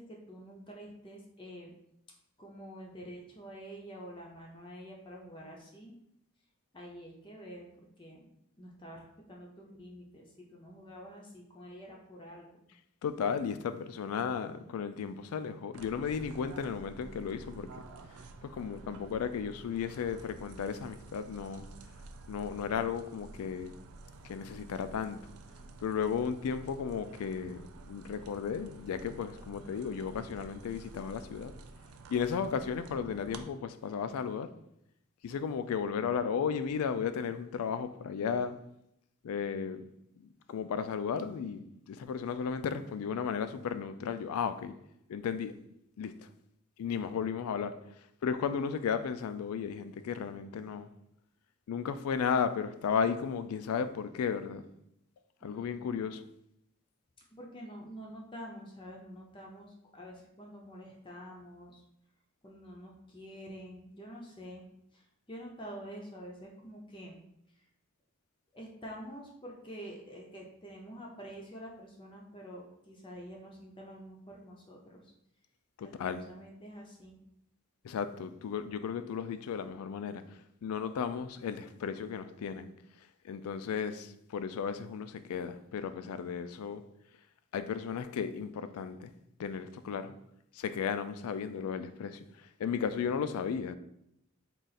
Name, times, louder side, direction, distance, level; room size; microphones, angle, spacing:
voice 1, 0.0-1.7 2.4-5.9 6.7-8.3 8.6-12.6 55.4-56.1 57.3-61.8 62.4-64.6 64.9-67.2 67.5-67.6 68.5-75.1 75.8-77.2, equal, 20° left, 0.5 m, -48 dB
voice 2, 13.0-17.8 18.4-21.6 22.3-23.7 24.2-25.2 25.8-31.5 32.1-34.5 35.2-38.6 39.2-39.9 40.2-44.7 45.1-45.5 46.0-46.3 46.8-47.8 48.2-50.9 51.7-54.6 55.4-56.2 75.8-76.3 77.8-82.7 83.2-86.8 87.5-89.1 89.4-90.1 90.5-93.7, left 6 dB, 85° left, 0.3 m, -34 dB
sound 1, 15.7-33.4, right 3 dB, 90° right, 0.4 m, -50 dB
3.8 x 2.4 x 4.0 m
head